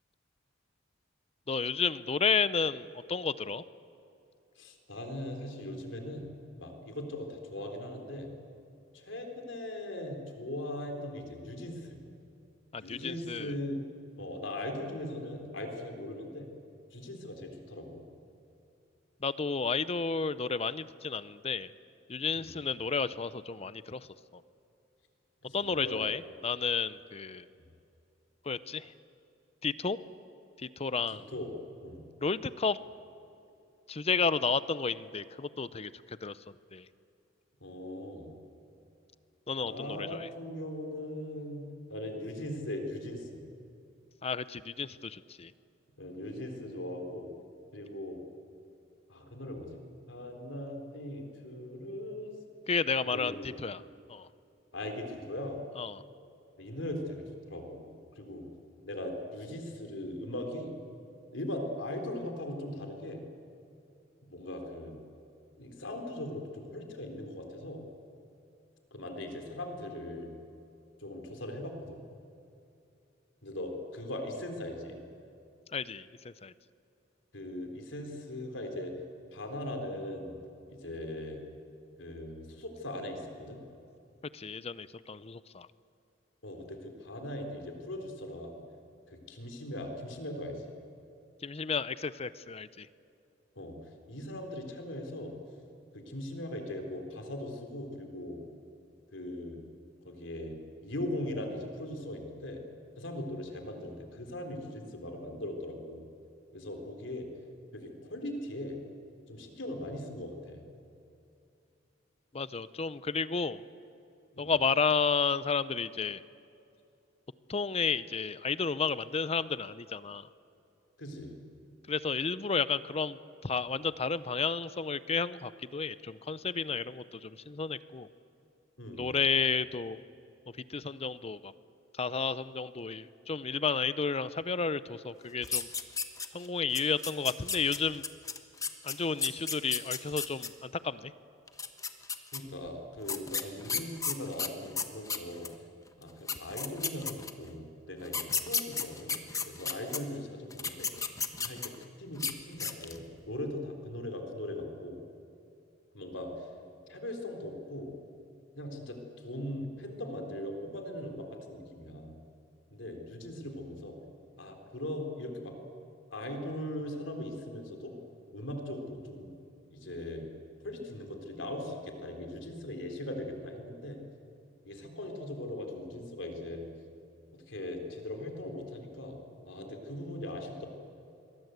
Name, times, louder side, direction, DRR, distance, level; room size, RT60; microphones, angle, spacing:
voice 1, 1.5-3.6 12.7-13.5 19.2-21.7 22.1-24.0 24.3-24.4 25.5-27.4 28.5-28.9 29.6-30.0 30.6-31.2 32.2-32.8 33.9-35.9 36.2-36.3 36.7-36.8 39.5-40.3 44.2-45.5 52.7-53.8 54.1-54.3 55.8-56.0 75.7-76.5 84.3-85.7 91.4-92.9 112.3-113.6 114.4-116.2 117.5-120.3 121.9-123.2 123.4-128.1 128.9-130.0 130.7-131.5 132.0-135.7 136.3-138.0 138.8-141.1, left 5 dB, 35° left, 16 dB, 0.6 m, -32 dB
voice 2, 4.6-8.3 8.9-12.0 12.8-13.8 14.2-16.5 16.9-18.0 22.3-22.5 25.4-26.1 31.1-31.5 31.8-32.0 37.6-38.3 39.6-43.4 46.0-47.3 47.7-48.2 49.1-49.8 50.1-52.4 53.0-53.5 54.7-55.6 56.6-58.5 58.8-60.7 61.3-63.2 64.2-65.0 65.6-67.8 68.9-70.3 71.0-72.0 73.4-75.0 77.3-78.9 79.3-80.4 80.7-81.4 82.0-83.6 86.4-88.6 89.1-90.8 93.6-93.8 94.1-95.3 95.9-98.4 99.1-99.6 100.1-100.6 100.8-102.6 103.0-106.1 106.5-107.3 107.7-108.8 109.3-110.6 114.3-114.5 121.0-121.4 128.8-129.1 142.3-145.5 146.0-149.1 149.4-150.9 151.4-155.0 155.9-156.5 156.9-157.9 158.6-162.2 162.7-164.0 164.4-165.5 166.1-167.9 168.3-169.3 169.7-170.3 170.6-174.0 174.7-176.7 177.5-179.2 179.5-180.7, left 1 dB, 80° left, 4 dB, 3.7 m, -39 dB
sound 1, 135.4-136.5 136.7-140.5 141.5-142.4 143.1-145.5 146.0-146.1 146.3-147.5 148.1-150.0 150.5-151.8 152.1-152.3 152.6-153.0, left 5 dB, 20° left, 1.2 m, -33 dB
26.5 x 22.0 x 8.2 m, 2.7 s
head